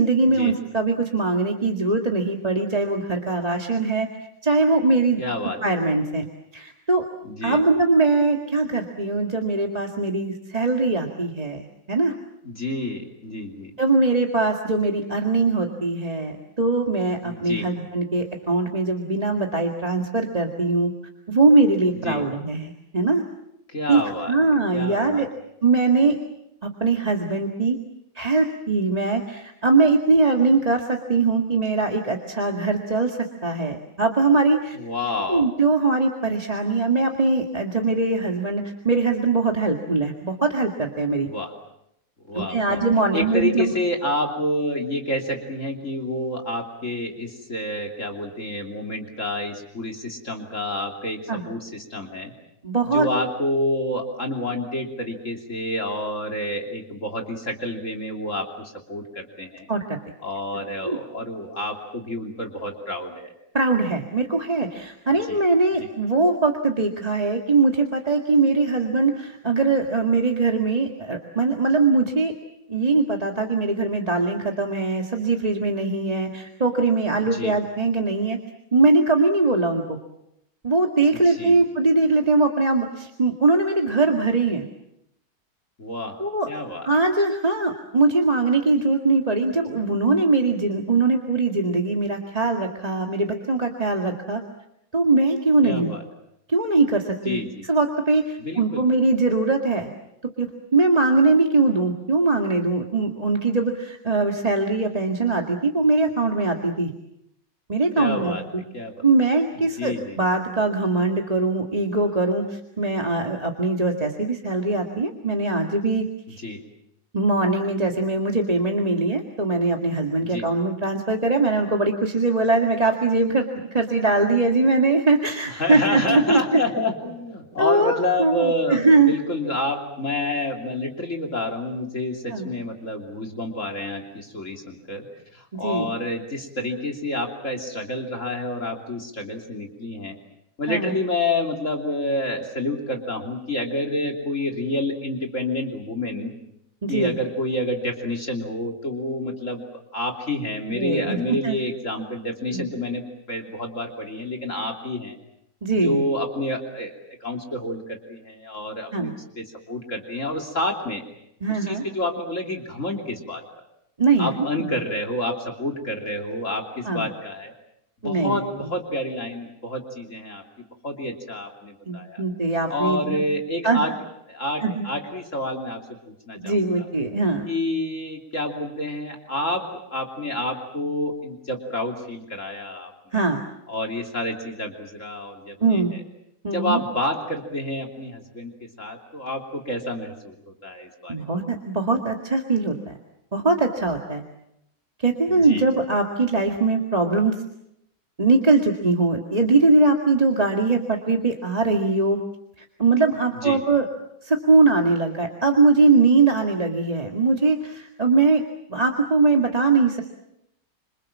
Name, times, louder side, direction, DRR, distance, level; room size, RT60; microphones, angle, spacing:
voice 1, 0.0-4.1 4.4-5.2 5.6-6.3 6.5-7.1 7.4-12.1 13.8-20.9 21.3-23.2 23.9-25.3 25.6-26.2 26.6-27.8 28.2-34.8 35.3-41.3 42.3-43.7 51.3-51.4 52.6-53.1 59.7-60.0 60.8-61.0 63.5-72.3 72.7-78.4 78.7-80.0 80.6-84.6 86.2-86.5 86.8-94.4 94.9-95.9 96.5-97.4 97.7-99.9 100.4-106.9 107.7-108.3 109.0-116.4 117.1-126.4 127.6-129.1 132.3-132.5 135.5-135.9 140.7-141.0 146.8-147.1 150.7-151.6 152.5-152.6 155.6-156.0 158.9-159.1 161.4-161.8 164.0-164.3 164.6-164.7 166.8-167.1 168.0-168.5 171.9-173.2 173.6-173.8 174.6-174.9 176.3-177.5 183.1-183.4 185.6-185.9 186.4-186.8 191.1-192.9 193.3-194.2 195.0-197.4 198.2-202.2 202.8-203.9 204.2-208.4 208.7-210.0, right 3 dB, 20° right, 2 dB, 2.0 m, -21 dB
voice 2, 5.2-5.6 7.2-7.6 12.4-13.8 17.2-17.7 22.0-22.2 23.7-24.3 24.7-25.2 34.7-35.4 41.2-41.5 42.3-42.8 43.1-52.3 52.8-59.7 60.2-63.3 65.3-65.4 77.3-77.6 81.1-81.6 85.8-86.9 95.6-96.0 97.3-97.5 98.4-98.9 108.0-108.4 108.7-108.9 109.8-110.2 116.4-116.6 120.2-120.5 125.5-135.1 135.3-140.2 140.6-146.3 146.9-149.6 149.9-155.2 155.8-161.0 161.5-163.4 164.2-167.5 168.0-170.4 170.8-172.2 172.7-173.9 174.3-176.9 177.5-182.9 183.7-185.8 186.5-191.3 195.3-195.6 203.4-203.6, left 1 dB, 45° left, 2 dB, 3.4 m, -28 dB
27.0 x 26.5 x 7.4 m, 0.80 s
omnidirectional pair, 1.9 m